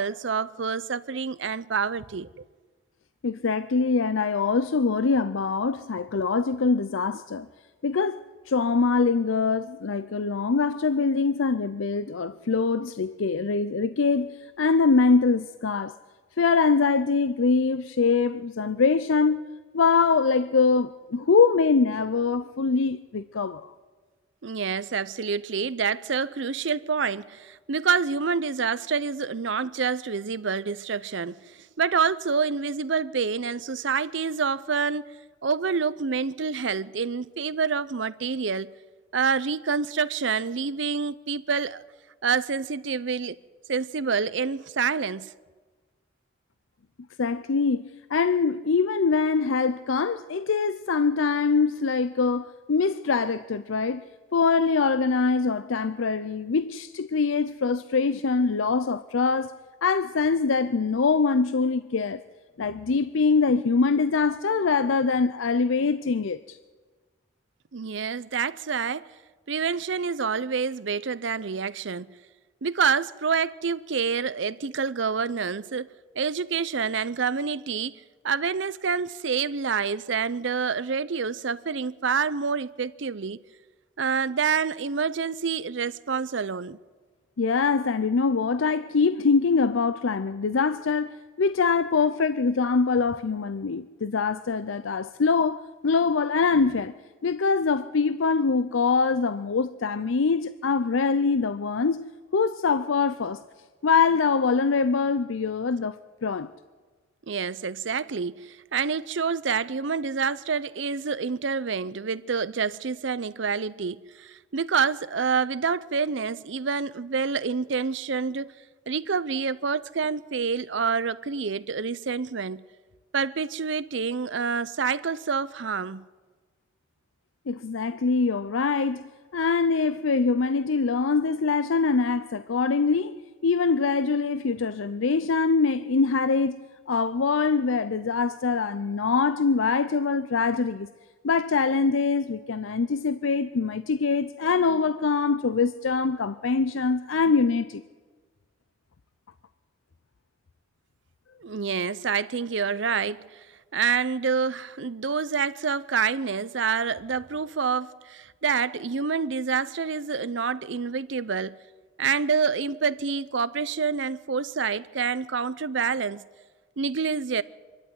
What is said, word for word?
of uh, suffering and poverty. Exactly, and I also worry about psychological disaster because trauma lingers like uh, long after buildings are rebuilt or floats recade, recade and the mental scars. Fear, anxiety, grief, shape, generation. Wow, like uh, who may never fully recover. Yes, absolutely. That's a crucial point because human disaster is not just visible destruction but also invisible pain, and societies often overlook mental health in favor of material uh, reconstruction, leaving people uh, sensitive, sensible in silence. Exactly. And even when help comes, it is sometimes like uh, misdirected, right? Poorly organized or temporary, which creates frustration, loss of trust, and sense that no one truly cares, like deepening the human disaster rather than elevating it. Yes, that's why prevention is always better than reaction. Because proactive care, ethical governance, education, and community awareness can save lives and uh, reduce suffering far more effectively uh, than emergency response alone. Yes, and you know what? I keep thinking about climate disaster, which are perfect example of human made disaster that are slow, global, and unfair. Because the people who cause the most damage are rarely the ones who suffer first, while the vulnerable bear the brunt. Yes, exactly. And it shows that human disaster is intervened with uh, justice and equality. Because uh, without fairness, even well intentioned recovery efforts can fail or create resentment, perpetuating uh, cycles of harm. Exactly, you're right. And if humanity learns this lesson and acts accordingly, even gradually future generation may inherit a world where disasters are not inevitable tragedies, but challenges we can anticipate, mitigate, and overcome through wisdom, compassion, and unity. Yes, I think you're right. And uh, those acts of kindness are the proof of that human disaster is not inevitable. And uh, empathy, cooperation, and foresight can counterbalance negligence.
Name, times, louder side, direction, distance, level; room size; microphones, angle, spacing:
voice 1, 0.0-2.3 24.4-35.1 35.4-38.7 39.1-41.8 42.2-43.4 43.7-45.3 67.7-69.1 69.5-72.1 72.6-75.9 76.2-78.0 78.2-83.4 84.0-86.8 107.3-118.5 118.9-122.6 123.1-126.1 151.4-153.4 153.7-161.6 162.0-166.2 166.8-167.4, right 5 dB, 70° right, 0.6 m, -27 dB
voice 2, 3.2-7.5 7.8-14.3 14.6-15.9 16.4-19.4 19.7-23.7 47.2-47.8 48.1-54.0 54.3-59.5 59.8-62.2 62.6-66.6 87.4-96.9 97.2-102.1 102.3-103.4 103.8-106.5 127.5-129.0 129.3-133.1 133.4-140.9 141.2-147.8, left 4 dB, 90° left, 0.6 m, -23 dB
25.5 x 12.5 x 9.5 m
head